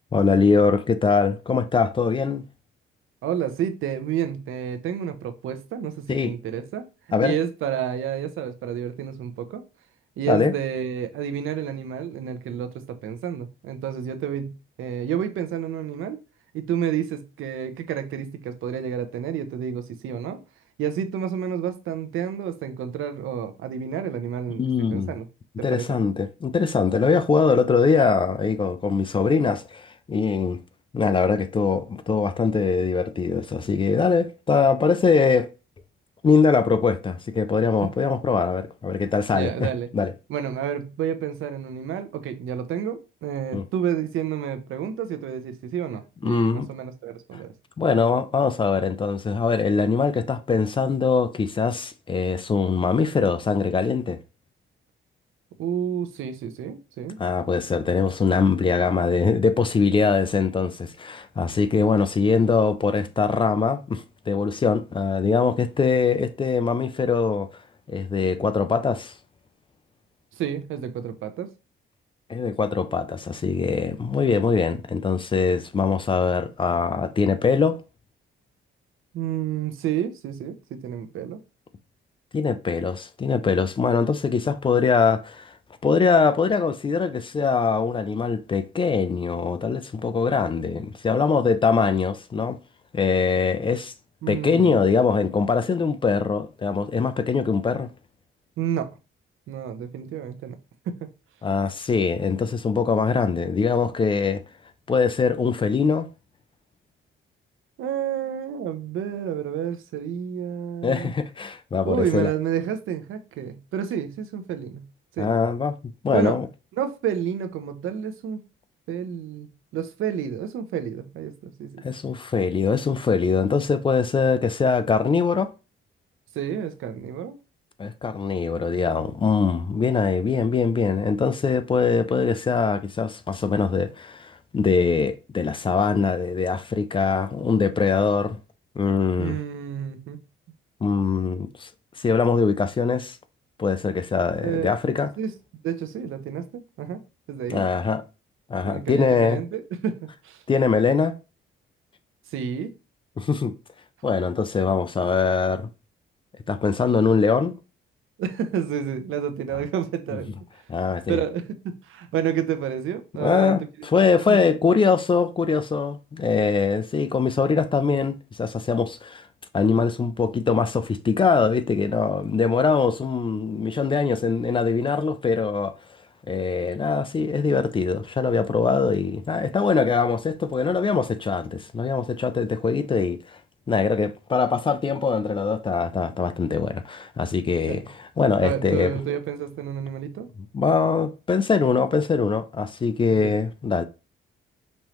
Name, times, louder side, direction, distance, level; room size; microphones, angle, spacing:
voice 1, 0.1-2.4 6.1-6.3 7.1-7.4 10.3-10.5 24.6-25.1 25.6-30.6 30.9-35.5 36.2-40.1 43.5-43.6 46.2-46.7 47.3-47.4 47.8-54.2 57.2-67.5 67.9-69.1 72.3-77.8 82.3-85.6 85.8-92.6 92.9-93.9 94.3-97.9 101.4-104.4 104.9-106.1 110.8-112.3 115.2-115.8 116.0-116.5 121.8-125.5 127.8-138.4 138.8-139.4 140.8-141.7 142.0-143.2 143.6-145.1 147.5-148.0 148.5-149.4 150.5-151.1 153.2-153.5 154.0-155.7 156.5-157.5 160.7-161.2 163.2-169.3 169.5-175.7 176.3-183.4 183.7-188.9 190.5-193.8, left 5 dB, 25° left, 0.3 m, -22 dB
voice 2, 3.2-6.8 7.2-9.6 10.2-14.5 14.8-16.2 16.5-20.4 20.8-24.6 24.9-25.3 25.7-26.0 37.8-37.9 39.3-39.9 40.3-47.5 55.6-57.2 70.4-71.5 79.1-81.4 94.2-94.7 98.6-98.9 99.5-100.6 100.9-101.1 107.8-111.1 111.8-114.8 115.1-115.3 116.1-116.4 116.7-118.4 118.9-121.8 126.4-127.4 139.2-140.2 144.4-144.7 145.2-145.3 145.6-147.0 147.3-147.6 148.6-150.4 152.3-152.7 158.2-160.3 161.1-163.9 164.3-164.4 187.7-187.9 188.4-190.3 193.1-193.3, right 9 dB, 80° right, 0.7 m, -29 dB
5.3 x 3.1 x 3.0 m
cardioid pair, 145°, 21 cm